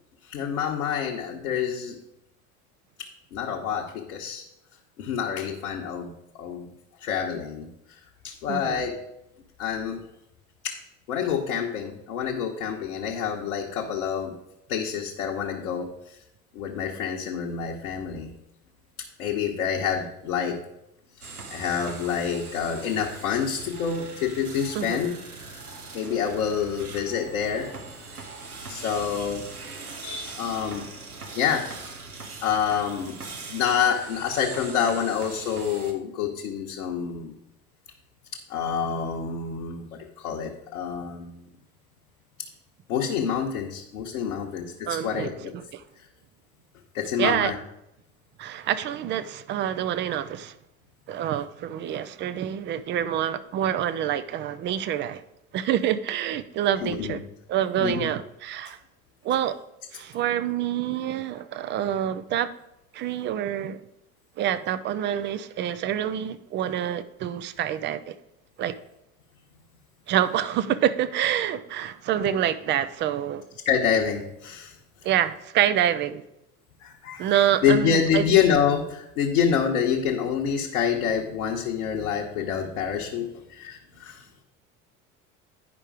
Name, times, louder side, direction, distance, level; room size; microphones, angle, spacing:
voice 1, 0.3-2.0 3.3-4.5 5.0-6.1 6.4-6.7 7.0-7.7 8.2-8.9 9.6-10.0 10.6-10.8 11.1-14.3 14.7-16.2 16.5-18.3 19.2-20.6 21.2-25.1 25.9-27.7 28.7-29.4 30.0-30.9 31.3-31.7 32.4-33.1 33.5-37.3 38.5-41.5 42.9-45.5 46.9-47.6 56.8-57.2 57.8-58.1 73.6-74.7 76.8-84.2, left 7 dB, 60° left, 1.2 m, -27 dB
voice 2, 8.5-8.8 24.7-25.0 44.9-45.8 47.2-47.5 48.4-50.5 51.1-55.2 55.5-57.2 57.5-58.8 59.2-59.6 59.9-62.5 62.9-63.8 64.4-68.2 68.6-68.7 70.1-73.4 75.0-76.2 77.2-78.2, right 10 dB, 25° right, 0.4 m, -27 dB
sound 1, 21.2-35.9, right 3 dB, 85° right, 1.1 m, -41 dB
9.6 x 5.4 x 4.8 m
figure-of-eight pair, 70°, 44 cm